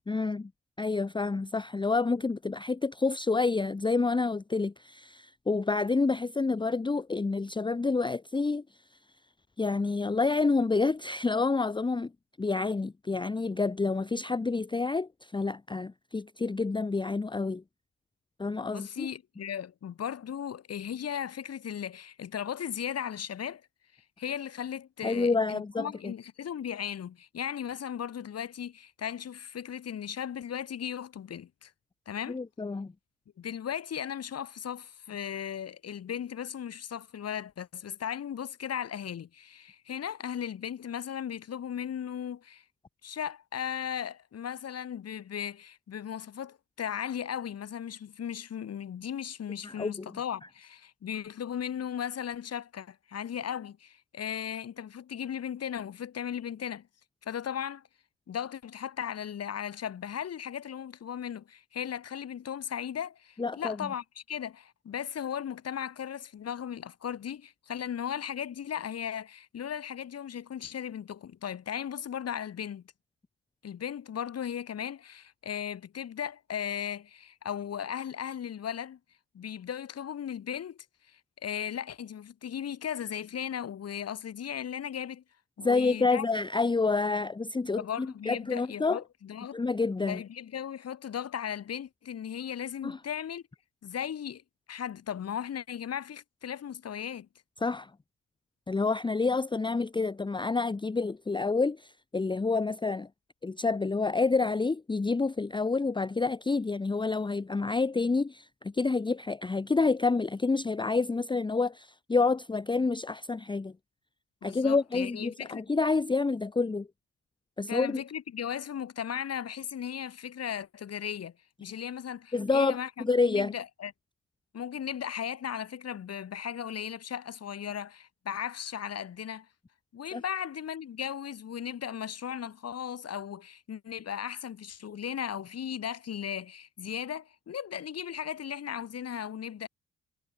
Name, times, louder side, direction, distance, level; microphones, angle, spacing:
voice 1, 0.1-0.5 0.8-8.6 9.6-12.1 12.4-17.6 18.4-19.1 25.0-26.1 32.3-32.9 49.6-50.1 63.4-63.9 85.6-89.0 89.5-90.2 92.8-93.0 97.6-97.9 98.7-103.1 103.4-113.7 114.4-116.9 117.6-118.0 122.3-123.5 130.1-130.2, left 3 dB, 15° left, 0.8 m, -28 dB
voice 2, 18.7-23.6 24.2-31.7 32.1-32.4 33.4-42.6 43.0-56.9 57.2-57.8 58.3-72.8 73.6-79.0 79.3-80.8 81.1-85.2 85.6-86.3 87.8-89.6 90.0-93.4 93.8-94.4 94.7-97.3 114.4-115.6 117.7-121.3 121.6-123.9 124.5-129.5 129.9-139.7, left 9 dB, 55° left, 4.0 m, -36 dB
hypercardioid pair, 45°, 29 cm